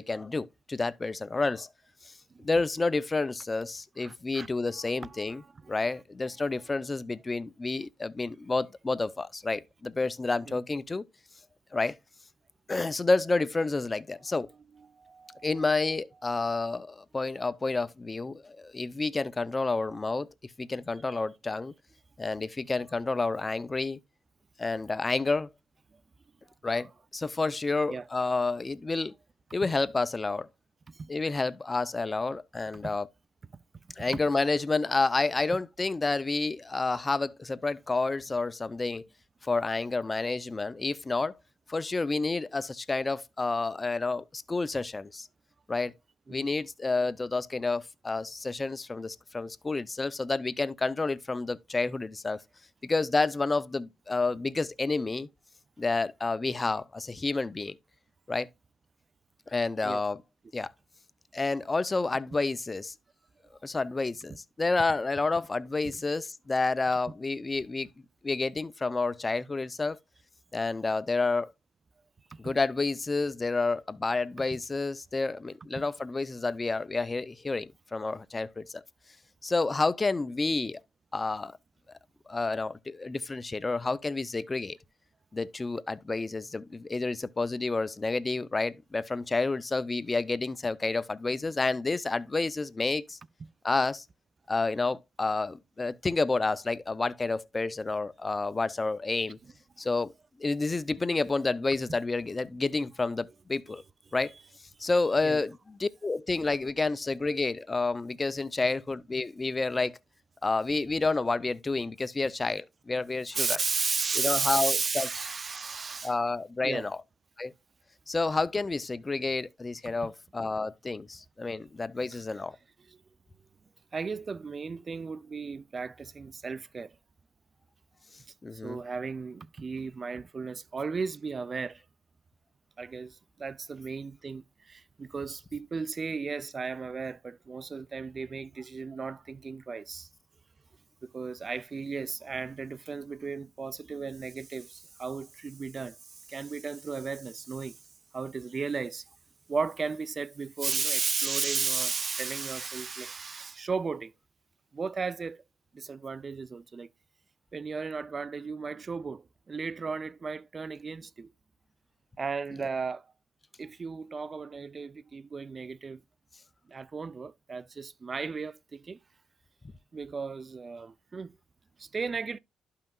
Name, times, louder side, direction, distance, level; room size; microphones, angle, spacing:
voice 1, 0.0-1.7 2.0-2.1 2.4-5.4 5.7-11.0 11.7-12.0 12.7-14.5 15.4-20.3 20.6-21.7 22.2-24.0 24.6-25.5 26.6-29.1 29.5-30.5 31.1-33.1 34.0-39.1 39.4-41.4 41.7-45.3 45.7-46.0 46.3-52.4 52.8-55.3 55.8-57.8 58.3-58.5 59.5-60.2 60.5-60.7 61.3-62.9 63.6-67.9 68.2-70.0 70.5-71.5 72.4-78.8 79.4-80.8 81.1-81.6 82.3-84.8 85.3-93.2 93.6-94.0 94.5-99.4 99.8-100.1 100.4-103.8 104.1-104.3 104.8-110.0 110.4-113.6 114.1-115.3 116.0-117.0 117.4-117.5 118.1-122.6 128.4-128.8, left 3 dB, 25° left, 0.5 m, -29 dB
voice 2, 4.0-4.5 5.0-5.3 5.6-5.7 10.5-10.6 14.9-15.5 26.7-26.8 27.9-28.1 30.9-31.1 32.8-32.9 34.1-34.2 46.3-46.5 59.8-60.0 72.3-72.5 105.2-105.4 113.3-116.1 116.6-116.9 119.9-120.0 122.9-123.0 123.9-126.9 128.6-131.8 132.8-140.1 141.0-147.8 148.1-149.0 149.5-154.1 154.7-155.4 155.7-156.9 157.5-161.3 162.2-163.1 163.6-166.0 166.7-169.0 169.9-171.4 171.8-172.4, right 5 dB, 35° right, 0.4 m, -35 dB
11.5 x 5.7 x 2.3 m
cardioid pair, 90°, 0 cm